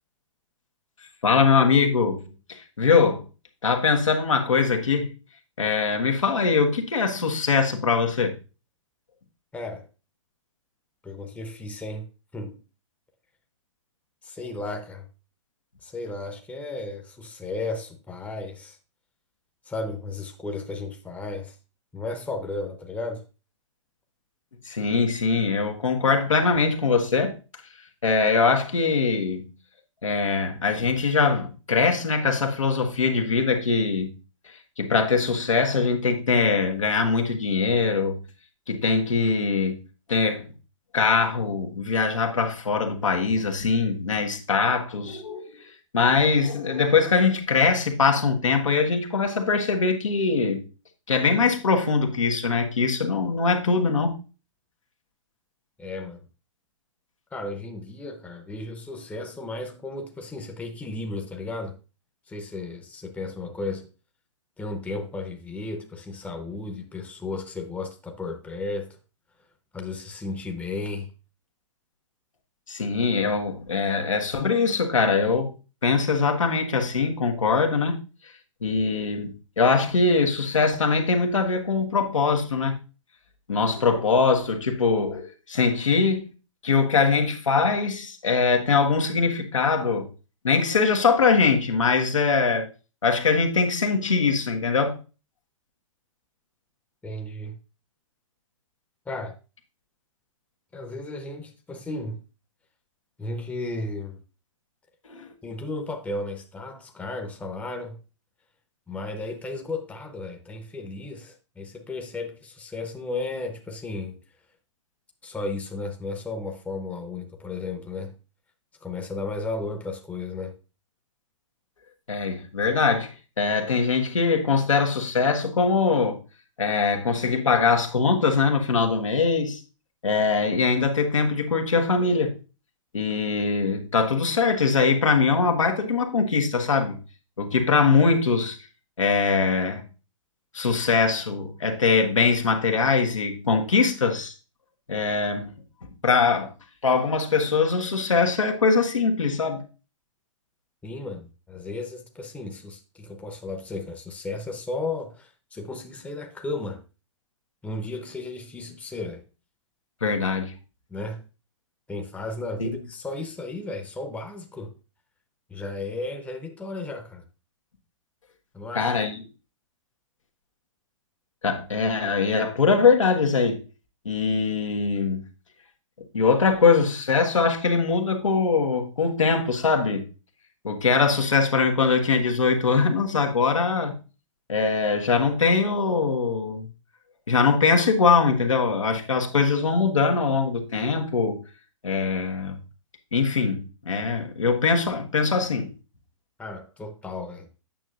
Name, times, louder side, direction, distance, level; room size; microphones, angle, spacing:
voice 1, 1.2-2.2 2.5-3.3 3.6-5.1 5.6-8.3 24.6-27.3 28.0-29.5 30.0-34.1 34.4-38.2 38.7-39.8 40.1-40.4 40.9-50.6 51.1-54.2 72.7-75.5 75.8-78.0 78.6-82.8 83.5-86.3 86.6-90.1 90.4-92.7 93.0-95.0 105.1-105.3 122.1-123.1 123.4-126.2 126.6-129.6 130.0-132.3 132.9-137.0 137.4-138.6 139.0-139.8 140.5-144.3 144.9-145.5 145.8-146.5 146.8-149.6 160.0-160.5 162.6-162.7 168.7-169.2 171.4-173.6 174.0-175.2 176.1-180.0 180.6-184.0 184.5-186.7 187.3-191.4 191.8-192.6 193.1-195.7, left 5 dB, 85° left, 1.3 m, -22 dB
voice 2, 9.5-9.9 11.0-12.1 12.3-12.6 14.2-15.1 15.8-18.8 19.6-21.6 21.9-23.2 55.8-56.3 57.3-61.8 62.3-63.9 64.6-69.0 69.7-71.1 97.0-97.6 99.1-99.3 100.7-102.2 103.2-104.2 105.4-108.0 108.9-114.2 115.2-118.1 118.8-120.5 150.8-156.8 157.6-159.2 160.9-161.2 161.9-164.7 165.5-167.3 168.5-169.0 196.4-197.5, left 2 dB, 10° left, 0.9 m, -34 dB
8.7 x 6.3 x 2.5 m
figure-of-eight pair, 115°, 16 cm